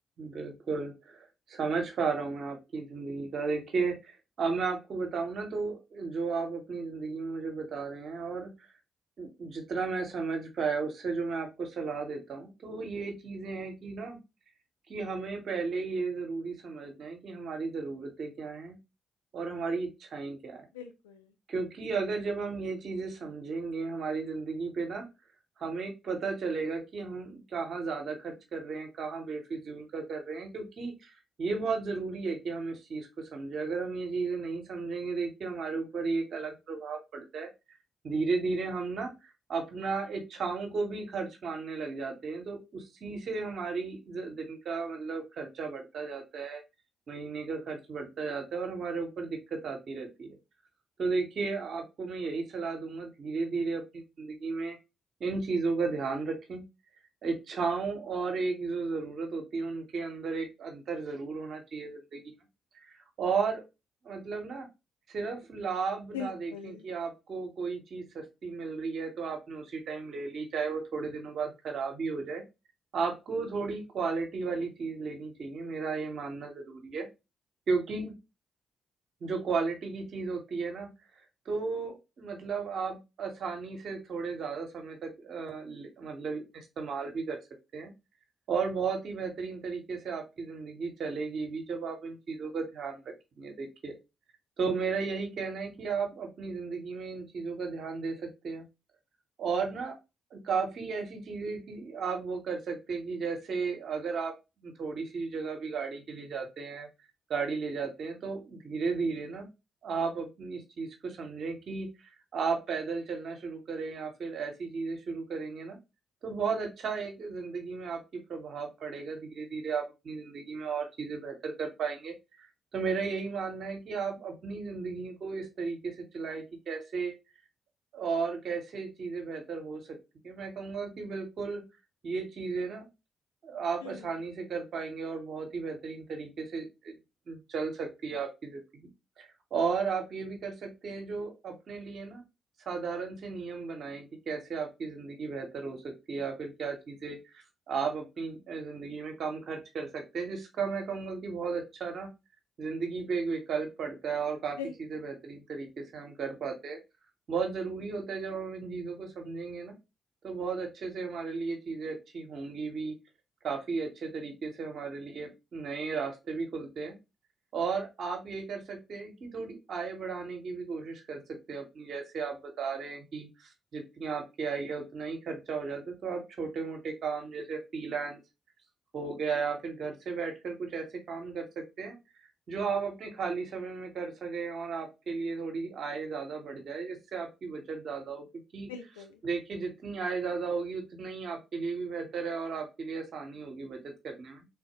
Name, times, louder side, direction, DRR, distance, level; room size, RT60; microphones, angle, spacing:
voice 1, 0.2-8.5 9.2-14.2 14.9-18.8 19.3-20.6 21.5-25.0 25.6-31.1 31.4-37.5 38.0-46.6 47.1-50.3 51.0-54.8 55.2-56.6 57.2-62.3 62.9-63.6 64.0-64.7 65.1-72.4 72.9-77.1 77.7-78.1 79.2-80.9 81.5-87.4 87.7-87.9 88.5-93.0 93.4-93.9 94.6-98.7 99.4-100.0 100.3-104.3 104.6-106.9 107.3-109.5 109.8-115.8 116.2-122.5 122.7-127.1 127.9-130.0 130.2-131.6 132.0-132.9 133.4-136.9 137.3-138.6 139.2-142.2 142.7-152.1 152.6-156.8 157.3-159.8 160.2-162.9 163.4-166.9 167.5-178.2 178.9-181.9 182.5-188.2 188.5-188.7 189.2-194.4, right 4 dB, 65° right, 3 dB, 0.8 m, -34 dB
voice 2, 20.7-21.3 66.1-66.8 133.8-134.1 154.6-155.0 188.7-189.2, left 7 dB, 90° left, 7 dB, 0.3 m, -41 dB
3.5 x 2.0 x 2.9 m, 0.25 s
hypercardioid pair, 40°, 0 cm